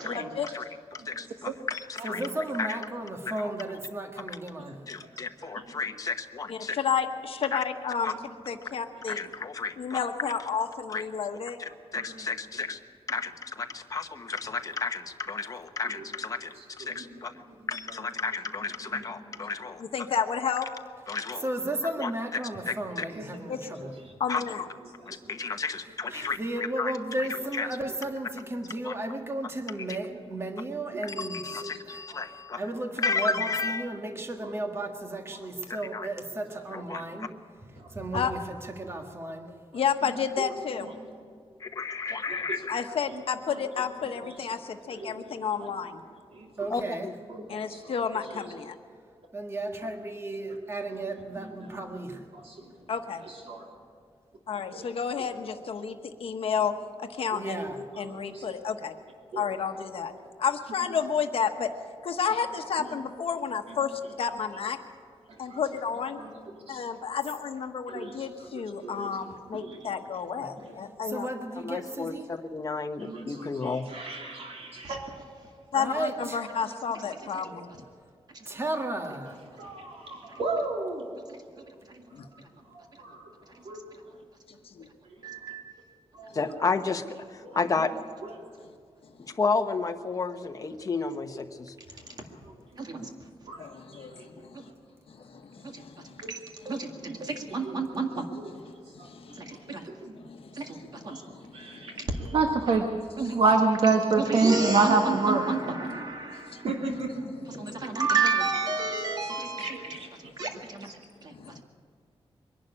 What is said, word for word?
Three, three, six, three. Is this on the Mac or on the phone that it's not coming in on? Two, four, three, six, one, yeah, six. Should I should I um hit the account the email account off and reload it? Six, six, six. Actions. Select. Possible moves are selected. Actions. Bonus roll. Actions. Selected. Six. Button. Select action. Bonus. Select all. Bonus roll. You think that would help? Bonus roll. So is this on the Mac or on the phone that you're having trouble? On the Mac. eighteen on sixes. twenty-three. The, well, well, there's some other settings you can do. I would go into the me menu and I would look for the mailbox menu and make sure the mailbox is actually still set to online. So I'm wondering uh, if it took it offline. Yep, I did that too. I said I put it. I put everything. I said take everything online. Okay. okay. And it's still not coming in. Then yeah, try re-adding it. That would probably. Okay. All right. So go ahead and just delete the email account yeah. and, and re-put it. Okay. All right. I'll do that. I was trying to avoid that, but because I had this happen before when I first got my Mac and put it on. Um, but I don't remember what I did to um, make that go away. I, I so what did you get, Susie? seventy-nine, you can roll. I don't right. remember how I solved that problem. Terra. Woo! So I just, I got twelve on my fours and eighteen on my sixes. Six, one, one, one, one. Select, select all, but once. Not surprised. Why would you guys first change and not have to work?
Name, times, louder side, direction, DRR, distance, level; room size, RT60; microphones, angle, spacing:
voice 1, 0.1-0.5 6.5-8.1 8.5-9.2 9.8-11.6 19.9-20.7 23.5-23.6 24.2-24.6 38.1-38.3 39.7-40.8 42.7-46.0 47.5-48.7 52.9-53.2 54.5-56.7 57.0-58.9 59.4-60.1 60.4-61.7 62.0-64.8 65.4-66.2 66.7-71.3 75.7-77.7 82.1-82.2 93.6-94.2 95.2-96.2 96.7-97.6 98.5-98.6 99.0-99.8 100.1-101.9 103.2-103.4 104.4-104.6 105.6-106.0 106.5-106.6 107.6-107.8 110.5-110.6 111.3-111.6, left 7 dB, 70° left, 6 dB, 1.1 m, -31 dB
voice 2, 0.9-2.3 2.6-2.8 3.4-3.5 4.3-4.4 4.9-6.8 7.5-7.6 8.0-8.1 9.1-10.0 10.9-11.0 11.6-12.8 13.1-17.3 17.7-19.8 21.1-21.5 22.0-22.1 22.7-23.0 24.3-24.4 25.1-26.9 27.2-27.7 28.8-28.9 31.0-32.6 33.0-34.0 35.7-36.1 36.7-37.3 41.6-42.9 46.7-47.1 71.6-73.9 86.3-87.9 89.2-91.7, left 4 dB, 35° left, 6 dB, 1.0 m, -32 dB
voice 3, 2.0-4.8 21.4-23.9 26.1-32.0 32.6-37.3 37.9-39.5 46.6-47.1 49.3-52.2 57.3-57.8 70.4-70.5 71.0-72.3 75.7-76.4 78.4-79.4 91.9-92.0, right 1 dB, 25° right, 4 dB, 1.6 m, -34 dB
voice 4, 5.1-5.6 8.0-8.2 11.9-12.3 15.8-16.0 16.5-17.1 17.5-17.7 18.5-19.1 23.1-23.3 23.6-24.1 24.8-25.3 30.1-30.2 30.9-31.1 31.4-31.8 34.4-34.6 35.1-35.6 36.9-37.1 37.7-37.9 39.7-40.9 42.3-42.6 43.1-43.2 43.5-43.7 44.2-44.6 44.9-45.8 46.3-46.8 47.3-48.5 50.9-51.0 51.4-52.1 52.3-52.9 53.2-53.7 54.5-54.9 55.2-55.4 57.3-57.4 58.0-58.5 59.3-59.5 62.8-62.9 63.7-63.8 64.0-64.6 65.3-65.8 66.2-66.8 67.9-70.0 70.6-70.8 71.1-71.2 73.0-75.2 77.4-77.6 79.5-81.1 81.6-82.4 82.7-83.9 86.1-86.3 87.4-87.8 88.2-88.3 93.5-94.7 96.2-96.3 97.1-97.2 97.5-97.8 98.0-100.2 100.9-102.4 106.6-107.1 107.5-108.0 108.8-110.5 110.8-111.0, right 2 dB, 85° right, 0 dB, 3.2 m, -41 dB
voice 5, 96.7-98.3 99.7-99.9 100.6-100.8 101.0-101.2 103.2-103.3 104.1-106.6 107.6-109.7 110.4-110.9 111.2-111.3, right 4 dB, 45° right, 4 dB, 2.0 m, -30 dB
voice 6, 102.3-102.9 103.2-105.4, right 3 dB, 65° right, 5 dB, 1.3 m, -22 dB
23.0 x 11.5 x 9.9 m, 2.1 s
wide cardioid pair, 175°, 10 cm